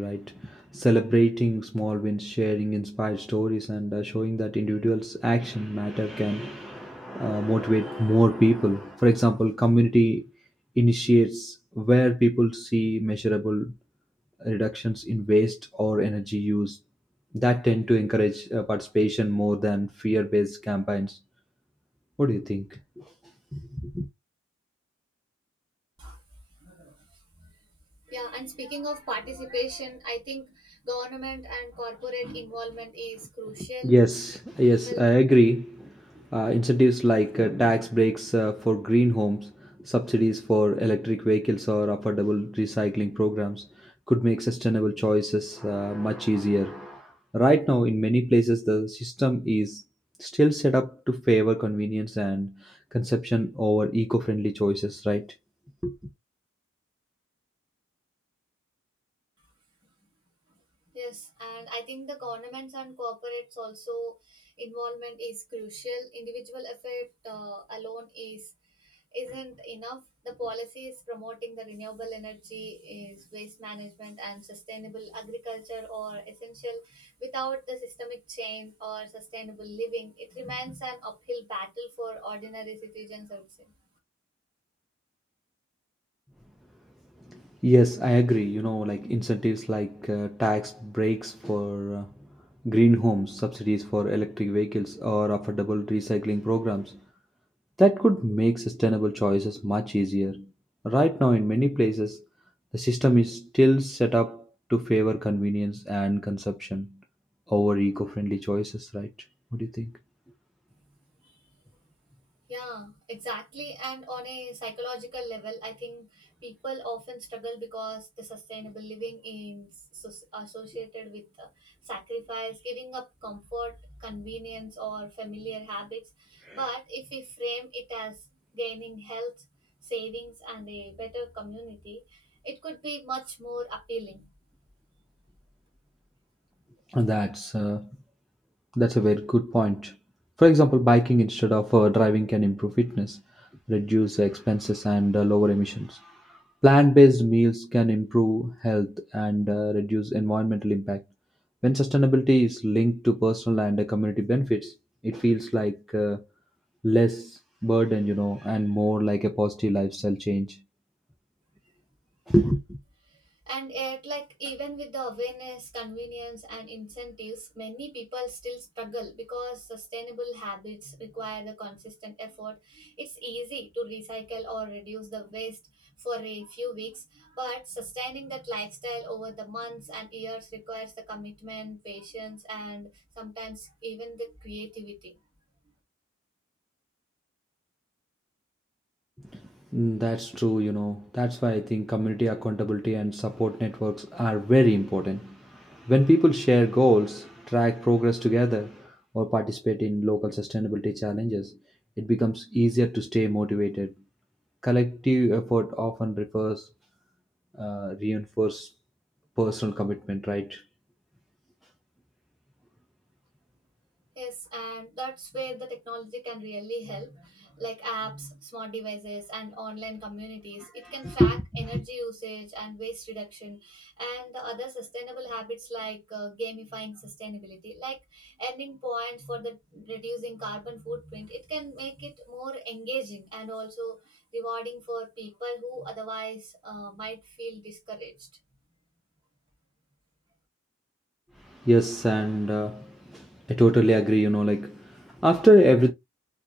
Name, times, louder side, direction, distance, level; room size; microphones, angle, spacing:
voice 1, 0.0-10.2 10.8-13.7 14.4-16.8 17.3-21.2 22.2-23.0 23.5-24.1 33.8-36.1 36.3-49.8 50.2-55.3 55.8-56.0 87.3-92.1 92.6-97.0 97.8-100.5 100.8-102.2 102.7-104.4 104.7-106.9 107.5-109.1 109.5-109.9 126.5-126.6 136.9-137.9 138.8-140.0 140.4-151.0 151.6-154.7 155.0-156.2 156.8-160.6 162.3-162.8 189.3-189.4 189.7-201.5 202.0-203.9 204.6-206.7 207.6-208.7 209.4-210.6 221.0-221.4 241.4-245.9, equal, ahead, 0.4 m, -24 dB
voice 2, 26.6-26.9 28.1-33.9 34.8-35.0 36.1-36.3 60.9-68.5 68.8-83.4 111.2-111.3 112.5-123.7 124.0-128.2 128.5-129.4 129.8-134.3 163.5-182.9 183.2-185.1 214.2-238.3, right 1 dB, 25° right, 1.3 m, -37 dB
4.2 x 2.6 x 2.8 m
head